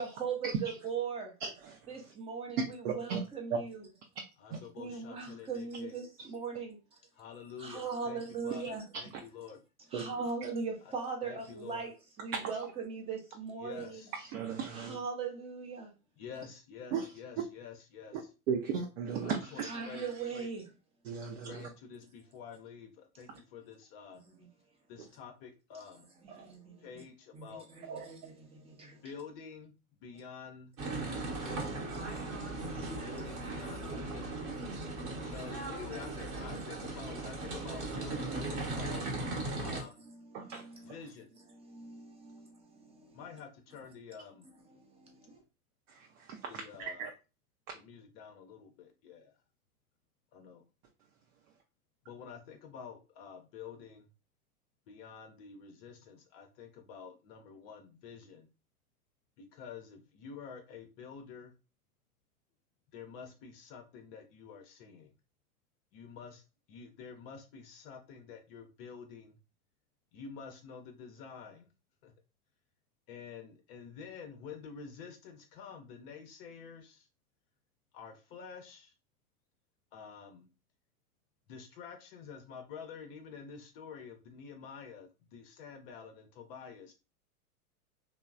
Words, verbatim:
Jehovah Gabor, this morning we welcome you. We welcome you this morning. Hallelujah. Hallelujah. Thank you, Lord. Hallelujah. Father of lights, we welcome you this morning. Yes. Hallelujah. Yes, yes, yes, yes, yes. Have your way. Pray into this before I leave. Thank you for this uh, this topic um, page about building beyond limitations. Building beyond limitations. So anyway, I think I think about I think about uh, vision. Might have to turn the um the, uh, the music down a little bit. Yeah, I know. But when I think about uh, building beyond the resistance, I think about number one, vision. Because if you are a builder, there must be something that you are seeing. You must you there must be something that you're building. You must know the design. and and then when the resistance comes, the naysayers, our flesh, um, distractions, as my brother, and even in this story of the Nehemiah, the Sanballat and Tobias,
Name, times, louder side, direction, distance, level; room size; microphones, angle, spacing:
voice 1, 0.0-1.3 1.9-3.9 4.8-6.8 7.6-8.9 9.9-14.0 14.7-15.9 19.6-20.7 24.2-24.5 26.2-27.0 27.3-29.0 30.8-31.6 31.8-33.5 33.8-33.9 34.7-35.3 36.0-36.1 36.8-36.9 38.9-41.0 41.5-43.3 44.4-45.4, right 5 dB, 15° right, 0.5 m, -41 dB
voice 2, 1.4-1.8 2.8-3.2 3.5-3.6 8.6-9.0 9.9-10.0 12.3-12.6 14.1-15.0 16.9-17.1 18.1-18.2 18.5-20.1 21.0-21.7 23.3-23.4 26.3-26.5 27.9-28.1 40.3-40.7 45.9-46.5 46.8-47.1, right 6 dB, 55° right, 0.6 m, -37 dB
voice 3, 4.4-6.0 7.2-9.6 11.2-11.9 13.6-14.1 16.2-18.2 19.2-20.5 21.4-24.2 24.9-26.0 26.8-27.7 29.0-29.7 30.0-30.7 31.1-32.1 33.0-34.5 35.2-39.1 39.6-40.0 40.8-41.3 43.1-44.5 46.5-47.1 47.7-49.3 50.3-50.6 52.1-54.1 54.9-58.5 59.4-61.5 62.9-65.1 65.9-66.4 66.7-69.4 70.1-71.7 72.0-72.1 73.1-77.1 77.9-78.9 79.9-80.5 81.5-86.9, left 6 dB, 40° left, 0.6 m, -48 dB
sound 1, 30.8-39.8, right 2 dB, 30° right, 1.0 m, -38 dB
3.0 x 2.0 x 2.3 m
hypercardioid pair, 95°, 46 cm